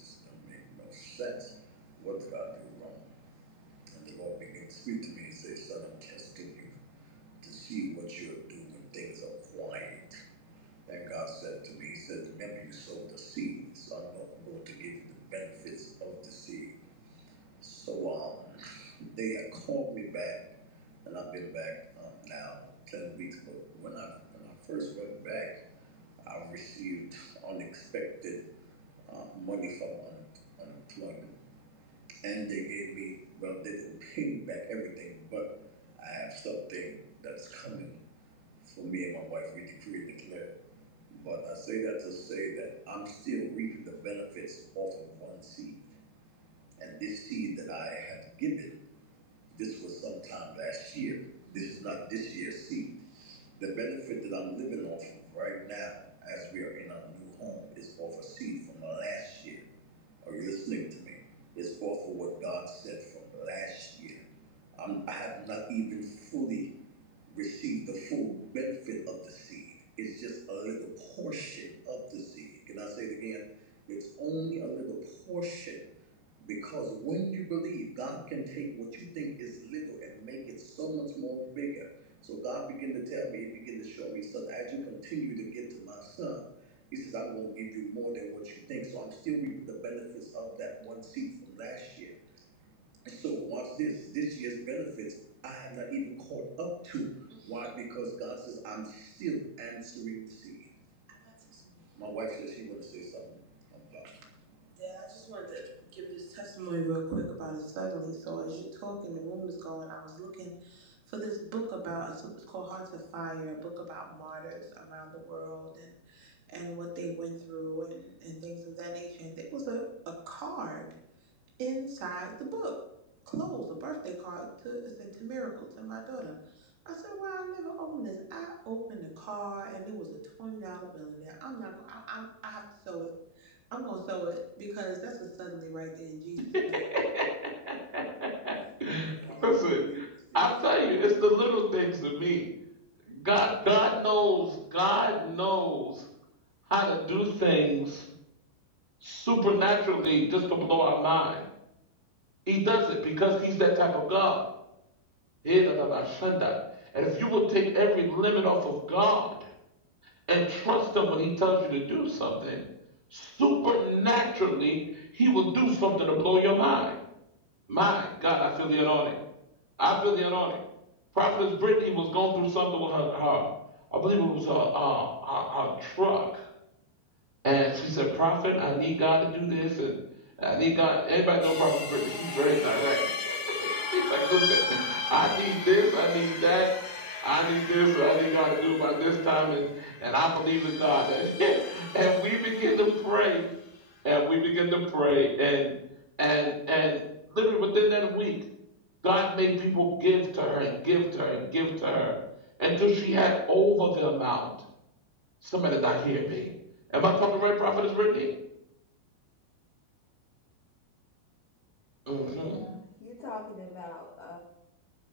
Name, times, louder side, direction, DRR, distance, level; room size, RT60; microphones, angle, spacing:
voice 1, 0.0-121.3 121.6-122.8 123.3-136.9 138.9-140.0 140.3-140.7, right 3 dB, 75° right, -1 dB, 5.6 m, -40 dB
voice 2, 136.9-138.5 138.8-140.0 140.3-142.4 143.1-146.0 146.7-148.0 149.0-151.4 152.5-154.4 155.4-156.5 156.9-159.5 160.3-162.6 163.1-164.8 165.1-166.8 167.7-169.1 169.8-170.6 171.1-173.4 173.9-176.5 177.4-179.9 180.4-186.7 187.2-193.4 194.0-195.7 196.2-197.0 197.3-198.3 199.0-202.1 202.6-204.5 205.4-206.5 206.9-208.3 212.0-212.7, equal, 20° right, -2 dB, 1.3 m, -26 dB
sound 1, 181.4-193.4, left 4 dB, 75° left, 5.8 m, -35 dB
voice 3, 212.3-214.4, left 2 dB, 50° left, -4 dB, 3.0 m, -43 dB
18.5 x 7.5 x 4.8 m, 0.77 s
omnidirectional pair, 5.9 m